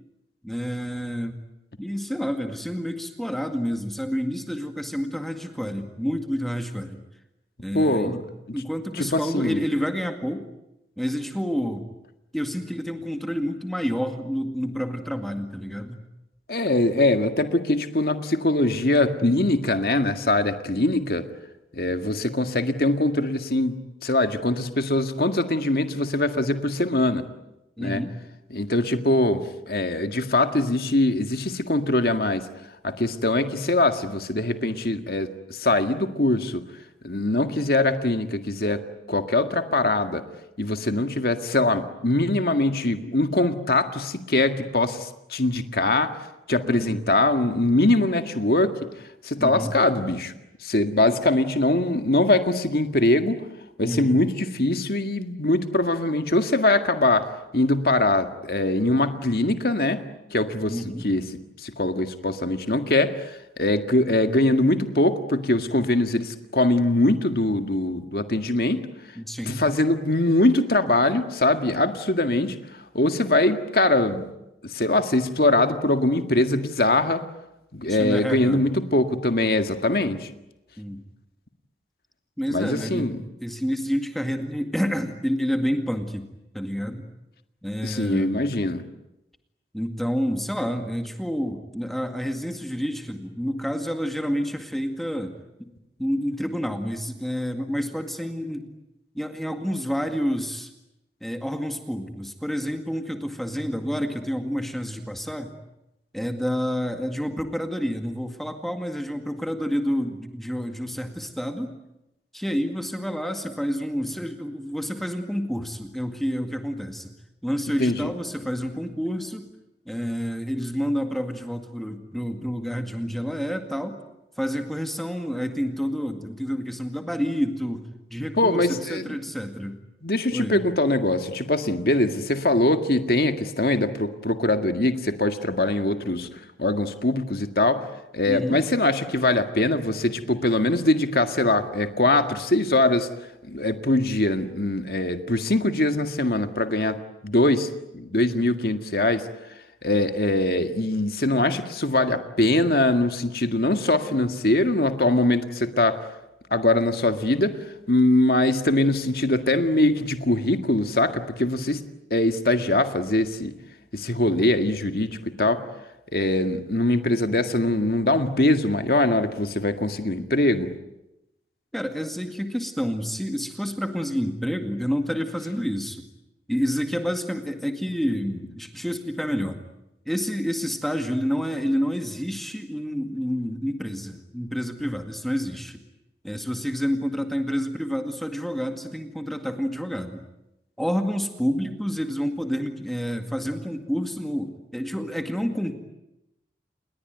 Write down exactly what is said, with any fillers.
É, e sei lá, velho, sendo meio que explorado mesmo, sabe? O início da advocacia é muito hardcore, muito, muito hardcore. É, en- Pô, ti- enquanto o tipo psicólogo, ele, assim, ele vai ganhar pouco, mas é tipo, eu sinto que ele tem um controle muito maior no, no próprio trabalho, tá ligado? é, é, até porque, tipo, na psicologia clínica, né, nessa área clínica, é, você consegue ter um controle, assim, sei lá, de quantas pessoas, quantos atendimentos você vai fazer por semana, né? Uhum. Então, tipo, é, de fato existe, existe esse controle a mais. A questão é que, sei lá, se você de repente é, sair do curso, não quiser a clínica, quiser qualquer outra parada, e você não tiver, sei lá, minimamente um contato sequer que possa te indicar, te apresentar, um, um mínimo network, você tá Uhum. lascado, bicho. Você basicamente não, não vai conseguir emprego, vai ser Uhum. muito difícil e muito provavelmente ou você vai acabar indo parar é, em uma clínica, né? Que é o que você, que Uhum. esse psicólogo aí supostamente não quer, é, g- é, ganhando muito pouco, porque os convênios eles comem muito do, do, do atendimento, Sim. fazendo muito trabalho, sabe? Absurdamente. Ou você vai, cara, sei lá, ser explorado por alguma empresa bizarra, Sendo é, ganhando R H. muito pouco também, é, exatamente. Uhum. Mas Mas é, velho, assim, esse início de carreira, ele, ele é bem punk, tá ligado? sim, eu imagino. Então, sei lá, é tipo, a, a residência jurídica, no caso, ela geralmente é feita em, em tribunal, mas, é, mas pode ser em, em, em alguns vários é, órgãos públicos. Por exemplo, um que eu estou fazendo agora, que eu tenho alguma chance de passar, é, da, é de uma procuradoria. Não vou falar qual, mas é de uma procuradoria do, de, um- de um certo estado, que aí você vai lá, você faz um, você você faz um concurso, é o que, é o que acontece. Lança o edital, Entendi. você faz um concurso, é, eles mandam a prova de volta para o lugar de onde ela é, tal, fazem a correção, aí tem todo, tem toda a questão do gabarito, de Pô, recurso, mas etc, é, etcétera. deixa eu te Oi. perguntar um negócio. Tipo assim, beleza, você falou que tem a questão aí da pro- procuradoria, que você pode trabalhar em outros órgãos públicos e tal. É, mas você Uhum. não acha que vale a pena você, tipo, pelo menos dedicar, sei lá, é, quatro, seis horas é, por dia, hum, é, por cinco dias na semana para ganhar dois, dois mil e quinhentos reais? É, é, e você não acha que isso vale a pena no sentido não só financeiro, no atual momento que você está agora na sua vida, mas também no sentido até meio que de currículo, saca? Porque você é, estagiar, fazer esse, esse rolê aí jurídico e tal, é, numa empresa dessa não, não dá um peso maior na hora que você vai conseguir um emprego? Cara, essa aí que é a questão. Se, se fosse para conseguir emprego, eu não estaria fazendo isso. E isso aqui é basicamente é, é que deixa eu explicar melhor. Esse esse estágio ele não é ele não existe em, em empresa, em empresa privada. Isso não existe. É, se você quiser me contratar em empresa privada, eu sou advogado, você tem que me contratar como advogado. Órgãos públicos, eles vão poder me, é, fazer um concurso no. É, tipo, é que não é um concurso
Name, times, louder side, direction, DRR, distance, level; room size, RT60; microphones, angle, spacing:
voice 1, 0.4-1.4 1.8-7.0 7.6-8.2 8.5-10.5 11.0-11.9 12.3-16.0 27.8-28.2 46.7-47.0 49.4-49.7 53.8-54.2 60.7-61.1 69.2-69.6 77.9-78.6 80.8-81.0 82.4-83.1 83.4-86.3 86.5-87.1 87.6-88.4 89.7-95.7 96.0-98.7 99.1-100.7 101.2-105.5 106.1-111.8 112.3-117.1 117.4-119.5 119.9-124.0 124.4-127.8 128.1-129.8 130.3-130.6 138.3-138.6 171.7-176.1 176.5-179.6 180.1-185.8 186.2-190.2 190.8-195.7, equal, ahead, 5 dB, 2.1 m, -29 dB
voice 2, 7.7-8.2 9.0-9.6 16.5-21.3 21.7-27.3 27.8-28.0 28.5-32.5 32.8-36.6 37.0-38.8 39.1-40.2 40.6-46.2 46.5-48.7 49.2-50.3 50.6-53.5 53.8-60.0 60.3-60.8 61.0-61.3 61.6-68.8 69.5-72.6 72.9-74.3 74.6-77.2 77.7-80.3 82.5-83.2 87.8-88.8 117.8-118.1 128.4-129.2 130.0-136.3 136.6-137.9 138.1-143.1 143.5-147.0 147.2-149.3 149.8-156.0 156.5-157.6 157.9-161.8 162.1-163.5 163.9-165.6 166.1-170.7, left 2 dB, 55° left, 8 dB, 1.9 m, -22 dB
29.0 x 21.5 x 9.3 m, 0.90 s
head